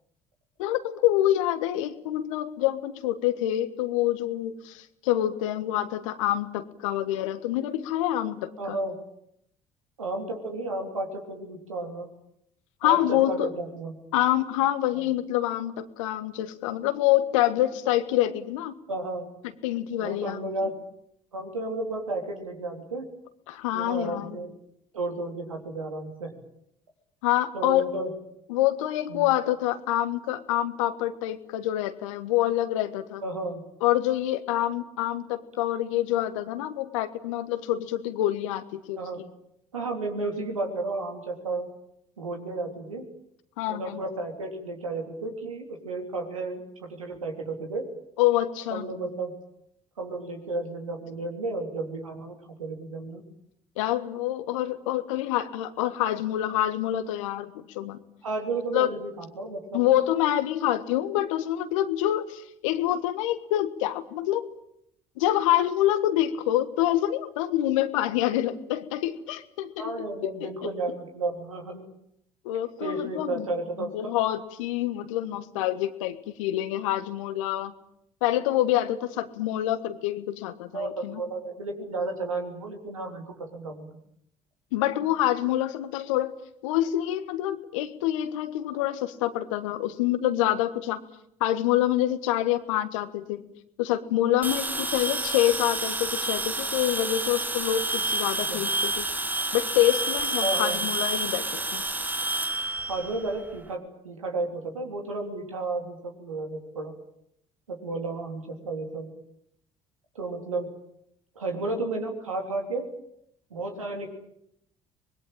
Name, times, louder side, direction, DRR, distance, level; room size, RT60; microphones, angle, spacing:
voice 1, 0.6-8.8 12.8-13.5 14.1-18.8 19.6-20.5 23.5-24.4 27.2-27.9 28.5-33.2 33.8-39.0 43.6-44.0 48.2-48.8 53.8-58.0 58.7-58.9 59.7-64.5 65.2-69.9 70.2-70.3 72.4-73.5 73.8-77.7 78.2-81.2 84.7-86.3 86.6-91.0 91.4-93.4 93.8-99.1 99.5-101.8, left 13 dB, 75° left, 12 dB, 1.5 m, -26 dB
voice 2, 8.6-8.9 10.0-12.1 12.8-13.9 14.9-15.1 18.9-19.3 20.0-20.7 21.3-23.1 23.7-24.5 24.9-26.3 27.5-28.1 29.1-29.3 33.2-33.6 38.9-39.2 39.7-41.7 42.2-43.0 43.7-47.8 48.7-49.3 50.0-53.2 58.2-59.9 69.8-71.8 72.8-74.1 80.7-83.9 94.7-94.8 98.5-98.6 100.4-100.8 102.9-106.9 107.7-109.1 110.2-110.7 111.4-112.9 113.5-114.1, right 2 dB, 90° right, 3 dB, 3.5 m, -33 dB
sound 1, 94.4-103.7, right 2 dB, 10° right, 1.7 m, -29 dB
25.0 x 21.0 x 9.0 m, 0.75 s
hypercardioid pair, 55°, 17 cm